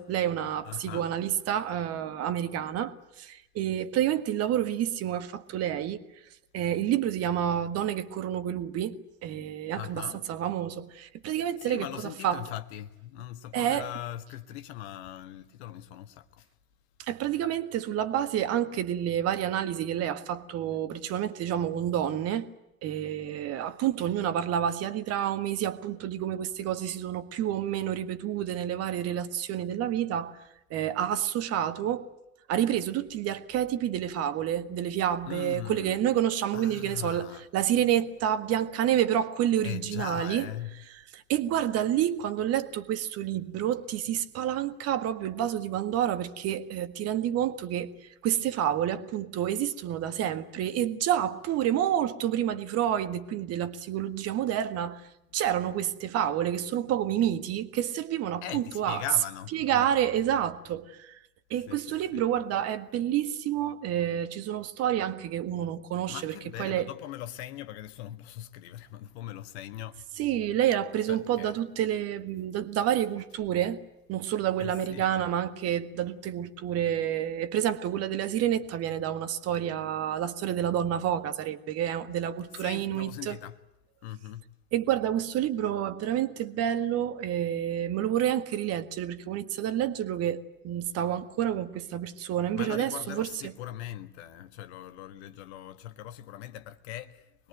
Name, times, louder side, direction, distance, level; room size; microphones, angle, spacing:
voice 1, 0.0-6.0 6.5-12.4 13.5-13.9 17.0-22.5 22.8-30.4 30.7-32.1 32.5-40.5 41.1-59.0 59.5-61.2 61.5-66.9 70.2-73.8 74.1-83.4 84.7-93.5, right 10 dB, 35° right, 1.7 m, -29 dB
voice 2, 0.6-1.1 9.7-10.2 11.6-16.5 35.3-36.0 36.5-37.5 39.6-40.7 58.4-59.9 61.7-62.2 66.1-70.0 71.1-71.6 74.6-75.3 82.6-83.6 84.0-84.5 92.5-97.5, left 12 dB, 50° left, 1.6 m, -40 dB
25.5 x 21.5 x 9.2 m
figure-of-eight pair, 80°, 42 cm